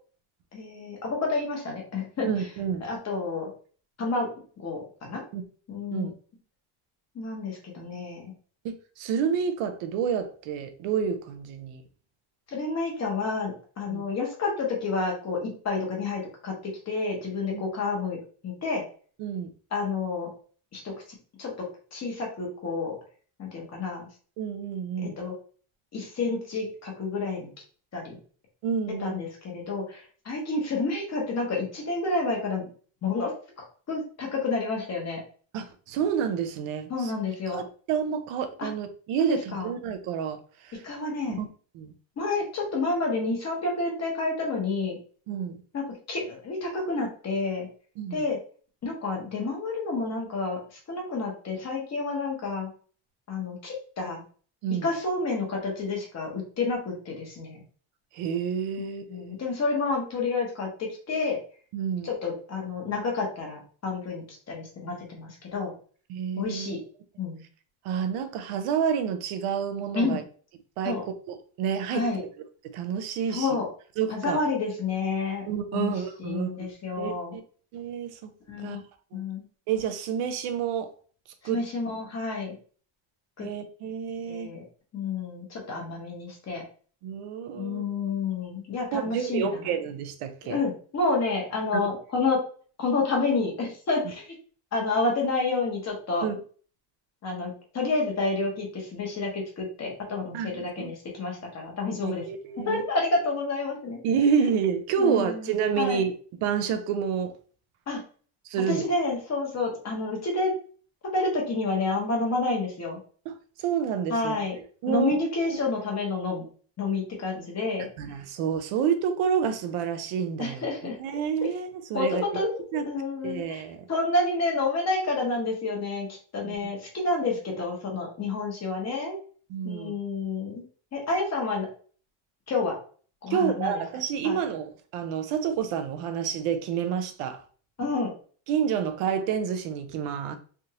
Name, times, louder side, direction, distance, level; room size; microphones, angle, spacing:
voice 1, 0.5-2.3 2.8-3.5 4.0-4.3 4.6-5.2 5.7-6.1 7.1-8.3 12.5-18.2 18.4-18.8 19.7-20.3 20.7-20.9 21.4-21.5 21.9-22.9 23.4-24.1 25.0-25.3 25.9-27.5 27.9-28.2 29.0-32.6 33.0-33.3 33.6-35.2 36.9-37.6 38.6-38.7 39.3-39.7 40.8-41.4 42.2-45.0 45.7-47.7 48.1-48.4 48.8-52.7 53.3-54.2 54.8-57.6 58.8-61.4 62.0-65.7 66.4-66.8 67.2-67.4 69.9-70.2 70.8-71.0 71.9-72.2 73.3-73.7 74.1-75.5 75.7-75.9 76.2-77.3 78.5-78.8 79.1-79.4 81.4-82.6 83.4-83.5 84.3-84.6 84.9-86.6 87.5-89.7 90.4-92.4 92.8-94.3 94.7-96.3 97.2-102.2 102.6-104.0 105.0-106.0 107.9-108.0 108.7-110.5 111.1-113.0 114.1-114.6 114.9-116.4 116.8-117.9 120.4-121.0 121.9-123.6 123.9-126.1 126.3-129.2 129.6-130.6 130.9-131.7 132.5-132.8 133.2-133.8 134.2-134.4 137.8-138.1, left 3 dB, 30° left, 1.0 m, -29 dB
voice 2, 2.2-2.8 5.3-5.4 5.9-6.1 8.6-11.8 13.9-14.0 17.5-17.6 19.2-19.5 24.4-25.2 28.6-29.1 35.5-37.1 37.5-40.9 41.2-41.5 41.7-41.9 45.3-45.6 48.0-48.3 54.6-54.9 58.1-59.4 61.7-62.1 66.1-66.8 67.8-70.2 70.8-71.0 71.3-72.1 72.7-73.6 74.0-74.4 75.5-76.7 77.0-77.4 77.7-78.3 78.6-78.8 79.1-79.2 79.7-80.9 81.4-81.6 83.4-84.5 87.0-87.8 88.9-90.6 91.7-91.9 96.2-96.3 100.3-100.9 102.0-102.8 104.0-106.1 106.4-107.3 108.5-108.8 113.3-114.4 114.8-115.2 115.5-115.6 118.0-120.6 121.0-122.2 122.7-122.8 123.2-123.8 126.4-126.5 129.5-129.9 133.3-137.4 138.5-140.4, right 7 dB, 85° right, 0.7 m, -29 dB
3.5 x 2.6 x 2.8 m
cardioid pair, 165°, 49 cm